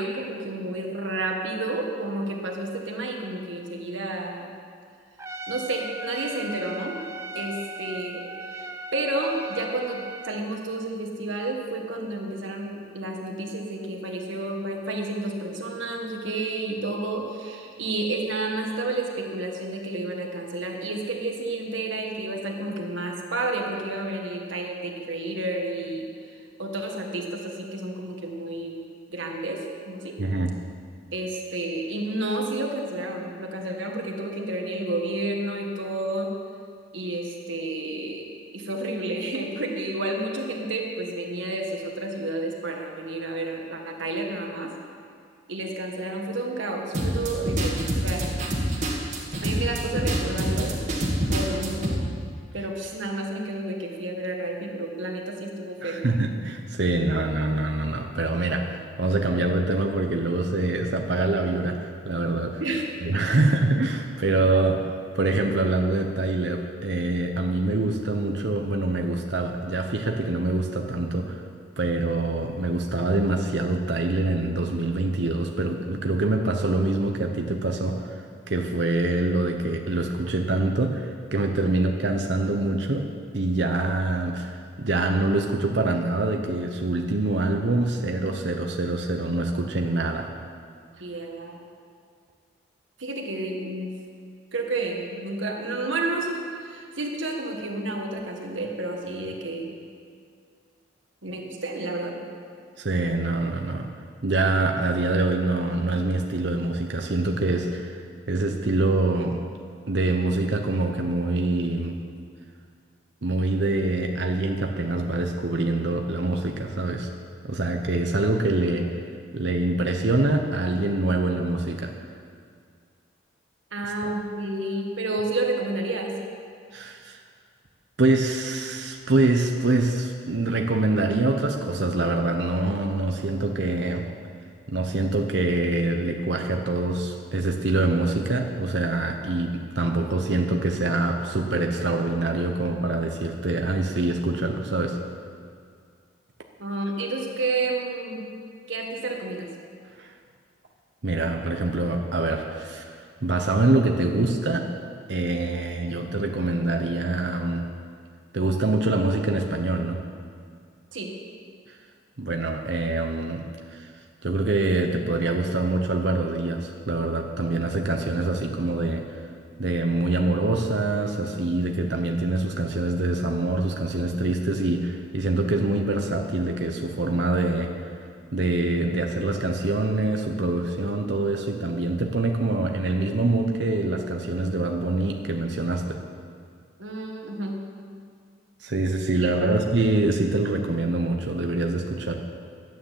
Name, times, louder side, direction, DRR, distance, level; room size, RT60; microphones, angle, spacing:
voice 1, 0.0-4.5 5.5-7.0 7.4-8.3 8.9-26.1 26.6-28.8 29.1-30.2 31.1-36.3 36.9-38.3 38.5-44.7 45.5-48.3 49.4-50.8 51.3-52.1 52.5-56.0 62.6-62.8 63.3-63.5 64.5-64.7 91.0-91.6 93.0-93.9 94.5-99.8 101.2-102.3 123.7-126.2 146.6-148.3 148.7-149.5 160.9-161.1 186.8-187.7 189.2-189.6, right 2 dB, 90° right, 1 dB, 1.8 m, -30 dB
Trumpet, 5.2-10.4, right 1 dB, 15° right, 0.5 m, -37 dB
voice 2, 30.2-30.5 55.8-62.6 63.0-64.9 65.1-71.4 71.8-83.1 83.3-90.3 102.8-103.9 104.2-108.0 108.3-109.4 109.9-112.0 113.2-117.1 117.4-118.9 119.3-121.9 126.7-127.2 128.0-134.1 134.7-145.0 150.0-150.1 151.0-152.9 153.2-154.7 155.1-157.7 158.3-160.0 161.7-161.8 162.2-163.4 163.7-163.9 164.2-169.2 169.6-177.7 178.3-186.0 188.6-192.1, right 2 dB, 70° right, 3 dB, 0.8 m, -25 dB
sound 1, 46.9-51.9, right 1 dB, 40° right, 1.9 m, -26 dB
11.5 x 9.3 x 7.5 m, 2.2 s
head